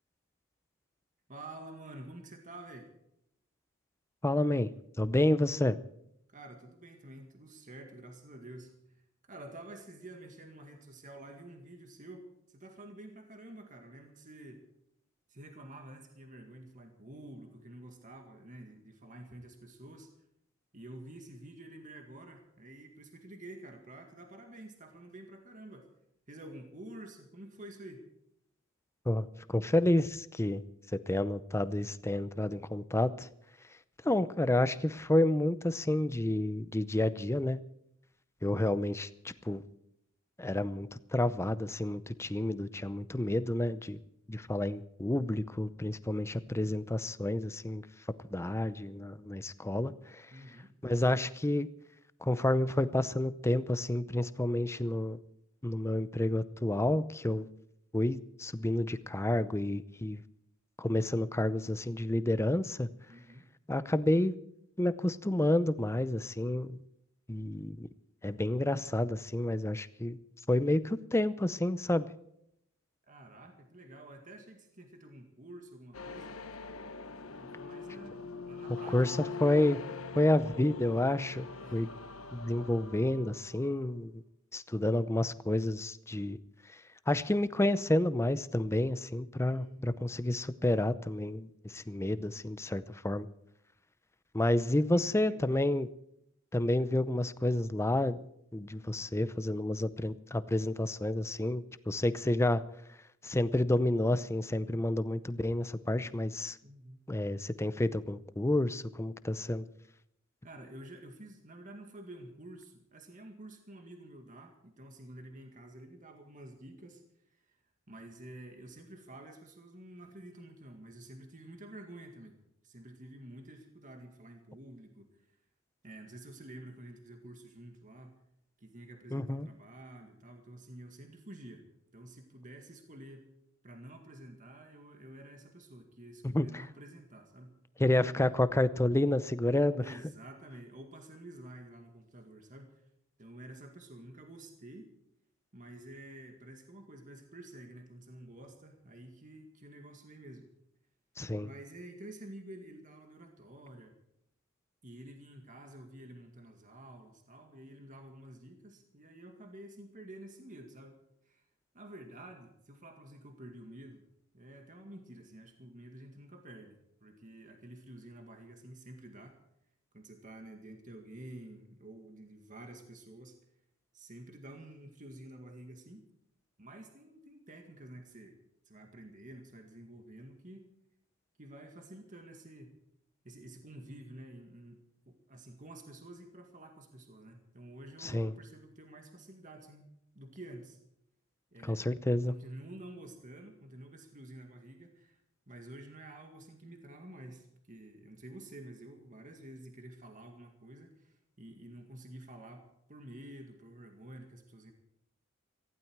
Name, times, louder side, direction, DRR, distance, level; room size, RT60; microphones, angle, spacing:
voice 1, 1.3-2.9 6.3-14.6 15.3-20.1 20.7-25.9 26.3-28.0 34.0-34.1 50.3-50.7 63.1-63.5 73.1-76.4 77.4-78.2 78.5-79.4 81.6-81.8 89.5-89.9 94.9-95.7 106.6-107.0 110.4-117.0 117.3-117.6 117.9-122.4 122.6-125.3 125.8-128.2 128.6-131.6 131.9-133.3 133.6-137.6 138.2-138.3 139.8-142.9 143.2-144.9 145.5-150.5 151.4-153.9 154.8-161.0 161.2-161.5 161.7-164.0 164.3-169.4 169.9-173.4 173.9-176.0 176.6-178.4 178.7-180.7 181.4-182.7 183.2-189.9 190.1-190.8 191.5-191.9 192.2-195.2 195.5-204.7, right 1 dB, 35° right, 4 dB, 2.0 m, -50 dB
voice 2, 4.2-4.7 5.0-5.8 29.1-30.6 30.9-33.3 34.0-37.6 38.4-39.6 40.4-44.0 44.3-47.9 48.3-50.3 50.8-51.7 52.2-55.2 55.6-57.5 57.9-60.2 60.8-62.9 63.7-64.3 64.8-66.8 67.3-67.9 68.2-70.2 70.5-72.1 78.9-79.8 80.2-81.9 82.3-84.2 84.5-86.4 86.7-93.3 94.3-95.9 96.5-98.2 98.5-102.6 103.2-106.6 107.1-109.7 129.1-129.5 136.2-136.6 137.8-139.8 151.2-151.5 188.0-188.4 191.6-192.3, left 1 dB, 15° left, 14 dB, 0.6 m, -30 dB
sound 1, 75.9-83.8, left 4 dB, 75° left, 1.1 m, -43 dB
18.5 x 15.5 x 4.7 m, 0.75 s
head